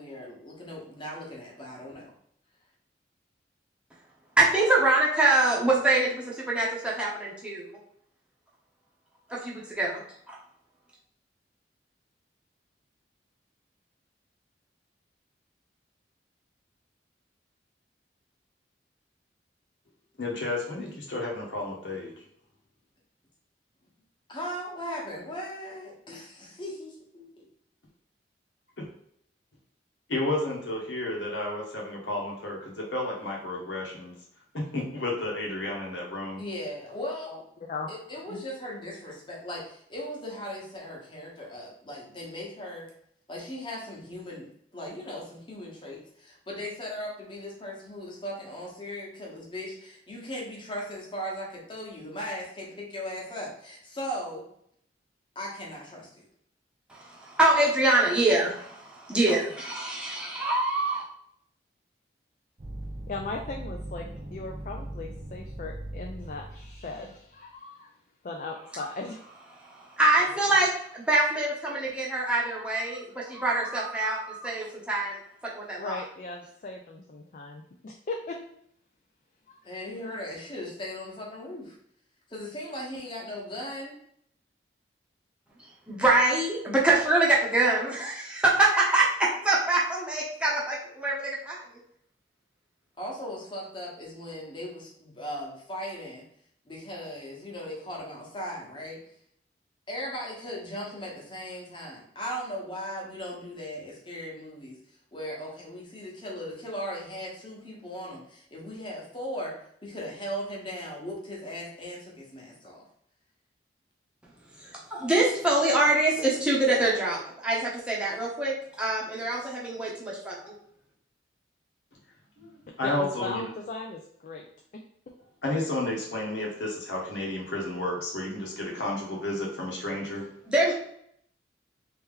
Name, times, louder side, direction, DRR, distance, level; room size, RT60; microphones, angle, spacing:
voice 1, 0.0-2.1 24.3-27.4 36.4-37.4 37.9-42.9 43.3-44.5 44.7-54.4 55.3-56.2 79.6-81.8 82.3-84.0 93.0-96.2 96.6-99.0 99.9-104.8 105.1-109.6 109.8-112.8, equal, 30° left, -3 dB, 1.1 m, -38 dB
voice 2, 4.4-7.8 9.3-10.0 10.3-10.4 56.9-61.0 69.6-75.2 75.4-76.0 85.6-91.6 114.6-120.6 130.5-130.8, right 2 dB, 5° right, -5 dB, 0.8 m, -25 dB
voice 3, 20.2-22.1 28.8-28.9 30.1-34.1 34.5-36.4 122.4-123.4 125.4-130.2, left 2 dB, 90° left, -2 dB, 1.2 m, -32 dB
voice 4, 37.6-37.9 38.3-38.4 63.1-67.9 68.2-69.2 75.8-78.4 79.5-79.6 122.8-124.5 124.7-124.8, left 3 dB, 45° left, 2 dB, 0.4 m, -37 dB
sound 1, 62.6-67.1, right 1 dB, 35° right, 0.6 m, -39 dB
3.3 x 2.9 x 3.6 m, 0.68 s
head